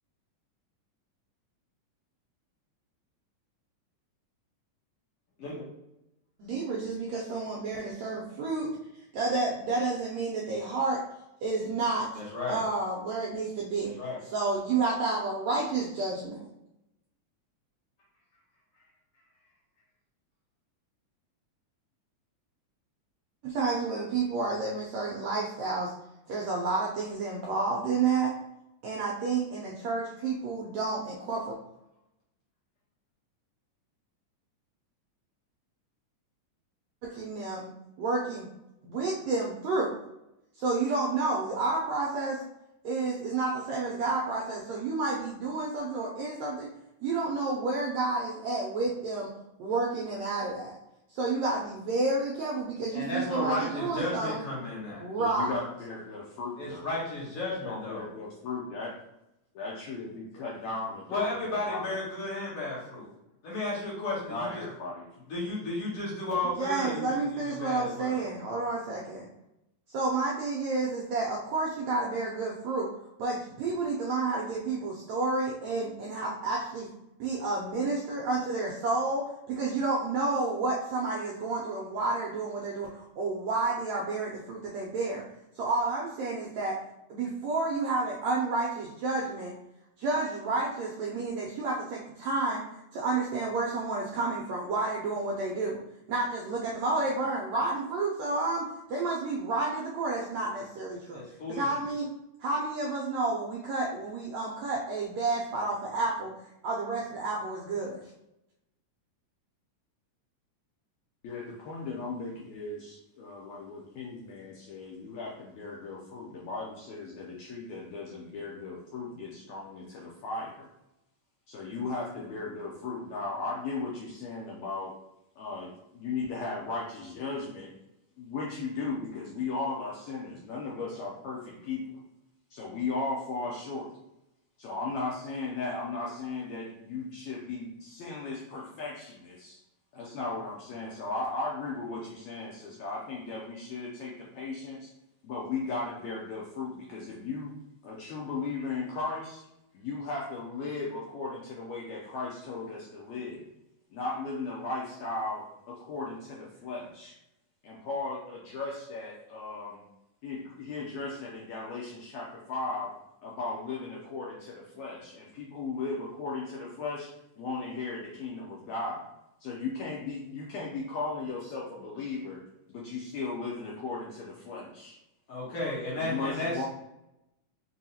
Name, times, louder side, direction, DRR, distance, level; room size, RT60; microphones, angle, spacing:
voice 1, 6.4-8.8 9.1-11.0 11.4-12.1 12.5-13.9 14.3-16.4 23.4-25.9 26.3-28.4 28.8-31.5 37.0-37.7 38.0-38.5 38.8-40.0 40.6-42.4 42.8-46.7 47.0-49.3 49.6-50.8 51.1-54.4 55.0-55.6 66.6-69.3 69.9-72.9 73.2-76.9 77.2-85.2 85.6-86.8 87.1-89.5 90.0-92.6 92.9-95.8 96.1-101.2 101.5-102.1 102.4-106.3 106.6-108.0, right 3 dB, 85° right, -3 dB, 1.6 m, -30 dB
voice 2, 12.1-12.6 13.8-14.2 52.9-55.1 56.6-58.1 61.1-63.1 63.4-64.6 65.3-67.2 67.5-68.2 101.1-101.6 175.3-176.6, left 2 dB, 60° left, -7 dB, 1.8 m, -33 dB
voice 3, 55.2-56.8 57.6-58.9 59.6-61.3 61.7-61.9 64.2-65.1 111.2-120.7 121.5-124.9 125.4-127.7 128.2-132.0 132.5-133.9 134.6-139.6 139.9-144.9 145.2-147.5 147.8-149.4 149.7-153.5 153.9-157.1 157.6-159.8 160.2-162.9 163.2-169.1 169.4-172.4 172.7-175.0 176.0-176.6, left 3 dB, 80° left, -3 dB, 1.6 m, -36 dB
5.3 x 2.7 x 2.8 m, 0.88 s
omnidirectional pair, 3.8 m